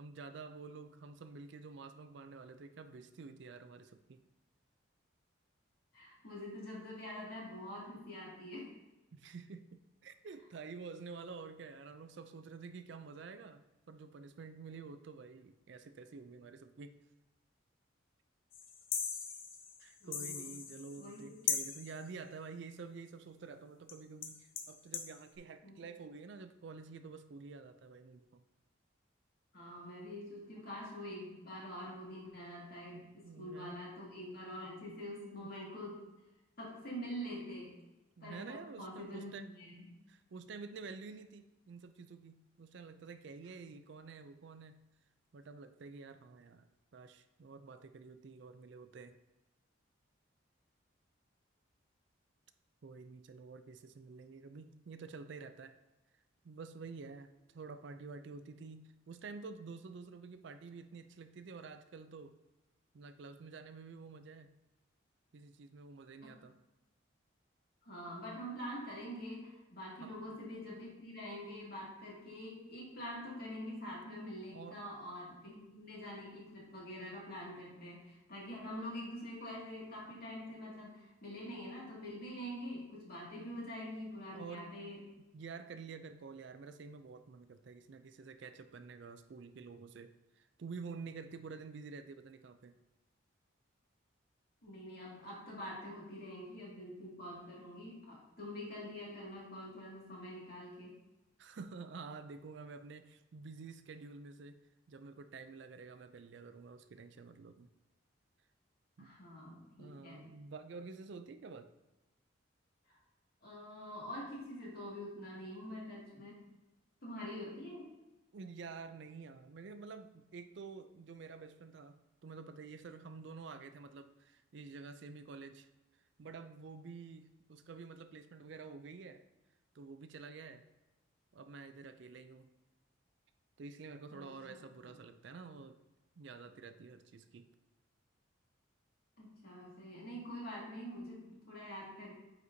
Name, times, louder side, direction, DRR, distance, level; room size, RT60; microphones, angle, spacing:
voice 1, 0.0-4.2 9.1-17.0 19.8-28.4 32.9-33.8 35.2-35.5 38.2-39.6 40.1-44.8 45.3-46.7 46.9-49.2 52.8-55.8 56.4-62.4 62.9-64.6 65.3-66.6 70.0-70.2 74.5-74.8 84.3-84.7 85.3-92.7 101.4-104.6 104.9-107.7 109.0-109.1 109.8-111.7 118.3-125.7 126.2-129.3 129.7-130.7 131.3-132.5 133.6-135.8 136.2-137.5, right 4 dB, 60° right, 10 dB, 0.4 m, -49 dB
voice 2, 5.9-8.7 20.0-20.5 21.0-21.5 25.6-25.8 29.5-36.0 36.6-37.8 38.2-39.8 67.8-85.1 94.6-100.9 109.0-110.2 113.4-116.4 117.0-117.9 134.1-134.6 134.8-134.9 139.2-142.1, equal, 50° left, -5 dB, 2.2 m, -46 dB
sound 1, 18.5-21.2 21.5-22.0 23.9-24.0 24.2-25.1, left 7 dB, 75° left, 0.7 m, -39 dB
9.3 x 4.1 x 2.7 m, 1.0 s
head